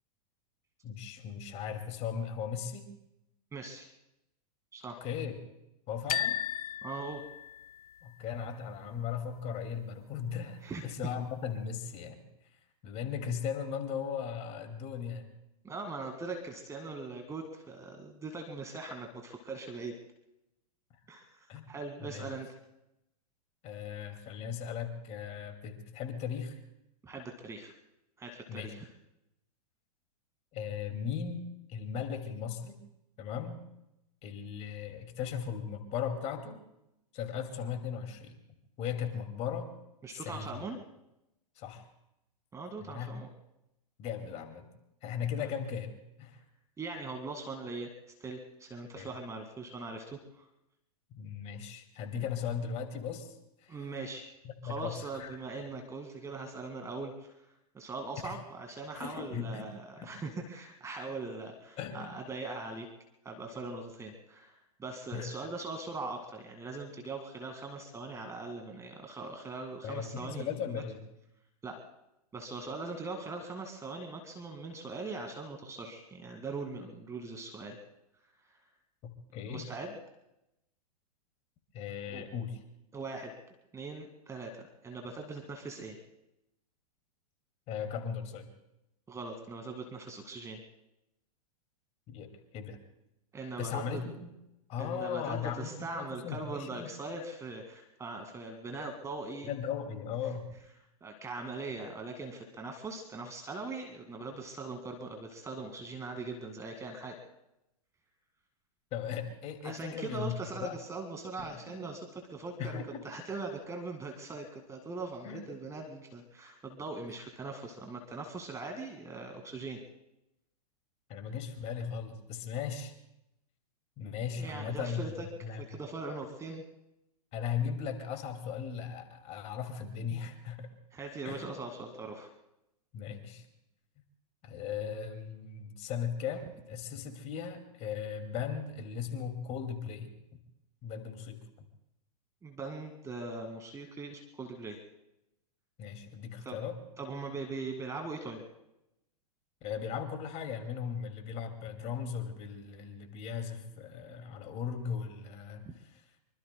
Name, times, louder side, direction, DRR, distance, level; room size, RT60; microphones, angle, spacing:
voice 1, 0.8-2.9 5.0-5.4 5.9-6.4 8.0-12.2 12.8-15.3 21.5-21.6 22.0-22.3 23.6-26.6 28.5-28.7 30.5-32.8 33.2-33.6 34.2-36.6 37.1-38.4 38.8-39.7 40.1-40.7 41.6-41.8 42.8-43.1 44.0-44.7 45.0-45.9 46.2-46.4 48.9-49.1 51.1-53.4 53.6-53.8 54.4-55.4 58.2-58.4 58.9-59.7 60.0-60.1 61.8-62.2 65.1-65.3 69.8-71.0 79.0-79.6 81.7-82.6 87.7-88.5 92.1-92.8 93.6-94.3 94.7-96.9 99.4-100.5 108.9-110.8 111.4-111.8 112.6-113.0 115.2-115.5 121.1-122.9 124.0-125.6 127.3-130.7 131.2-131.5 132.9-133.5 134.4-140.1 140.8-141.4 145.8-146.8 149.6-156.0, left 7 dB, 35° left, 7 dB, 2.4 m, -37 dB
voice 2, 3.5-3.9 4.7-5.0 6.8-7.2 10.6-10.8 15.6-19.9 21.1-22.5 27.0-27.7 28.2-28.8 40.0-40.8 42.5-43.3 45.4-45.5 46.8-47.9 48.2-50.4 53.7-54.3 54.6-57.3 57.7-62.9 63.2-70.5 71.6-71.8 72.3-77.8 78.5-78.6 79.4-80.0 82.1-82.2 82.9-83.3 83.7-86.0 89.1-90.6 93.3-94.0 94.8-99.5 101.0-107.2 109.6-112.7 113.0-119.8 124.3-126.6 130.9-132.3 142.4-144.8 146.4-146.6 147.0-148.4, right 3 dB, 15° right, 4 dB, 2.0 m, -41 dB
sound 1, 6.1-8.0, left 10 dB, 70° left, 0.5 m, -35 dB
25.0 x 24.5 x 2.2 m, 0.85 s
figure-of-eight pair, 105°, 20 cm